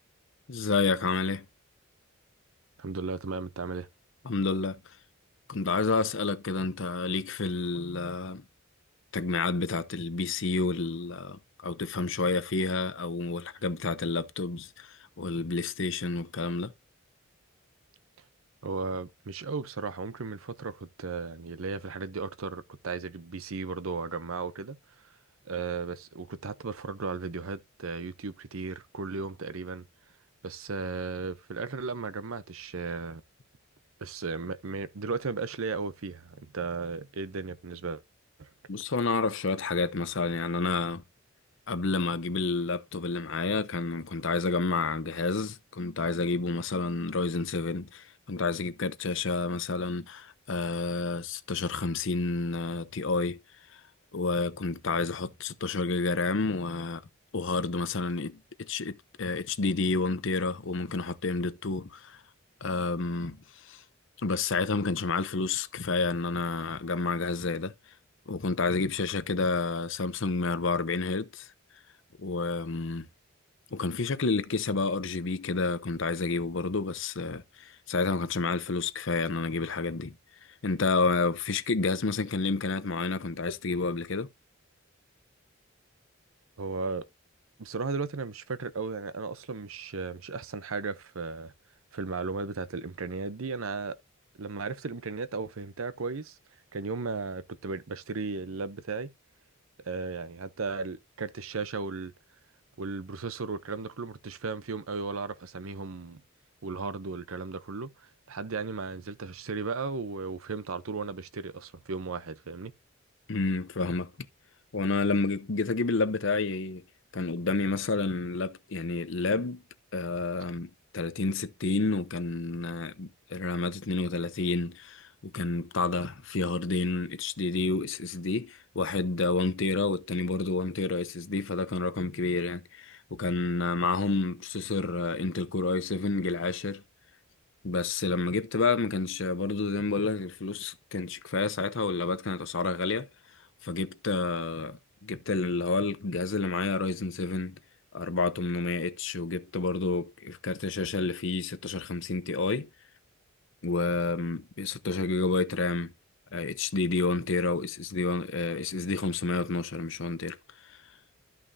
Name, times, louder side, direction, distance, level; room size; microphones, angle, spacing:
voice 1, 0.5-1.5 4.2-4.8 5.5-8.4 9.1-16.7 38.7-41.0 41.7-53.4 54.1-57.0 57.3-62.2 62.6-63.8 64.2-67.7 68.3-71.5 72.2-73.1 73.7-80.1 80.6-84.3 113.3-114.1 114.7-116.8 117.1-119.6 119.9-136.8 137.6-143.1 143.6-147.6 147.9-152.7 153.6-155.9 156.3-160.4 160.7-160.8, left 3 dB, 65° left, 0.8 m, -29 dB
voice 2, 2.8-3.9 18.6-24.8 25.4-29.9 30.4-33.2 34.0-38.0 38.4-38.5 86.6-87.0 87.6-91.5 91.9-94.0 94.4-96.4 96.7-99.1 99.8-102.1 102.8-106.2 106.6-107.9 108.3-112.7, right 4 dB, 80° right, 0.8 m, -35 dB
13.0 x 5.8 x 2.7 m
head